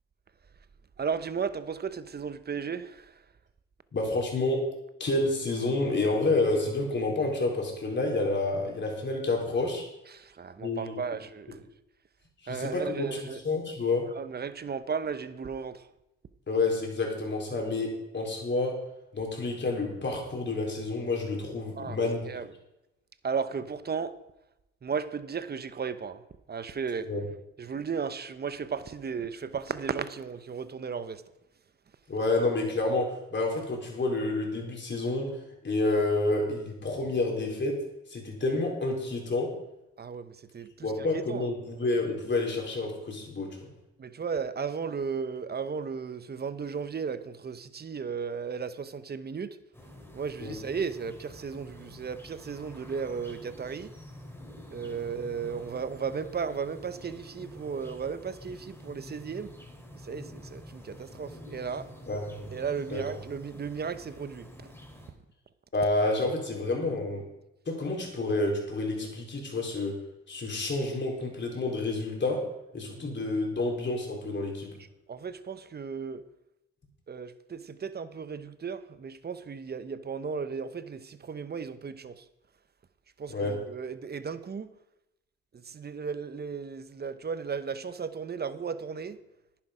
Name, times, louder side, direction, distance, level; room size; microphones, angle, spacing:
voice 1, 1.0-3.2 10.1-11.7 12.5-13.4 14.1-15.9 21.8-22.0 22.2-22.5 23.2-24.1 24.8-26.2 26.5-27.1 27.6-31.2 40.0-41.5 44.0-49.6 50.1-53.9 54.7-59.6 59.9-61.9 62.5-64.5 72.8-73.2 75.1-76.2 77.1-82.3 83.2-84.7 85.5-89.2, right 6 dB, 35° right, 0.9 m, -35 dB
voice 2, 3.9-4.7 5.0-9.8 10.6-11.0 12.4-13.2 13.4-14.1 16.5-18.8 19.1-22.2 27.1-27.2 32.1-35.3 35.6-37.8 38.1-39.5 40.8-43.7 50.4-50.6 62.1-62.6 62.9-63.0 65.7-67.3 67.7-70.0 70.3-72.5 72.7-74.7 83.3-83.6, left 2 dB, 35° left, 3.9 m, -29 dB
sound 1, 49.7-65.1, left 1 dB, 10° left, 3.3 m, -48 dB
10.5 x 10.5 x 5.1 m
cardioid pair, 90°, 30 cm